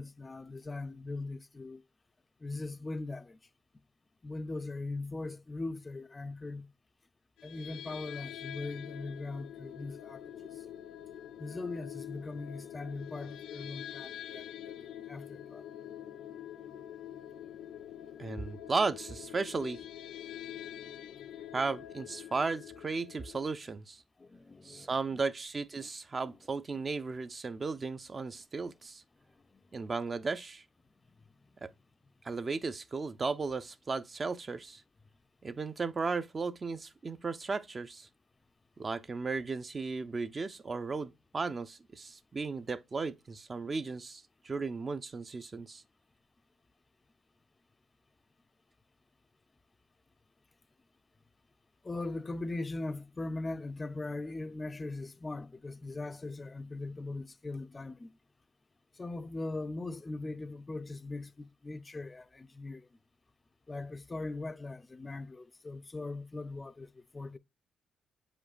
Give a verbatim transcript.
now design buildings to resist wind damage. Windows are reinforced, roofs are anchored, and even power lines are buried underground to reduce outages. Resilience is becoming a standard part of urban planning rather than an afterthought. And floods, especially, have inspired creative solutions. Some Dutch cities have floating neighborhoods and buildings on stilts. In Bangladesh, e- elevated schools double as flood shelters. Even temporary floating ins- infrastructures, like emergency bridges or road panels, is being deployed in some regions during monsoon seasons. Well, the combination of permanent and temporary measures is smart because disasters are unpredictable in scale and timing. Some of the most innovative approaches mix nature and engineering, like restoring wetlands and mangroves to absorb floodwaters before they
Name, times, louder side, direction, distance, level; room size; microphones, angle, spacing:
voice 1, 0.0-1.8 2.4-3.4 4.2-6.7 7.4-10.5 11.4-14.8 15.1-15.6 24.2-25.2 25.8-25.9 26.3-26.4 26.7-26.8 51.8-58.1 59.0-62.9 63.7-67.4, left 2 dB, 25° left, 0.4 m, -40 dB
sound 1, 7.4-23.5, left 10 dB, 80° left, 0.5 m, -46 dB
voice 2, 18.2-19.8 21.5-24.0 24.6-29.0 29.7-30.6 31.6-31.7 32.2-34.8 35.4-38.1 38.8-45.8, right 4 dB, 35° right, 0.4 m, -35 dB
7.9 x 5.0 x 2.4 m
cardioid pair, 90°, 0 cm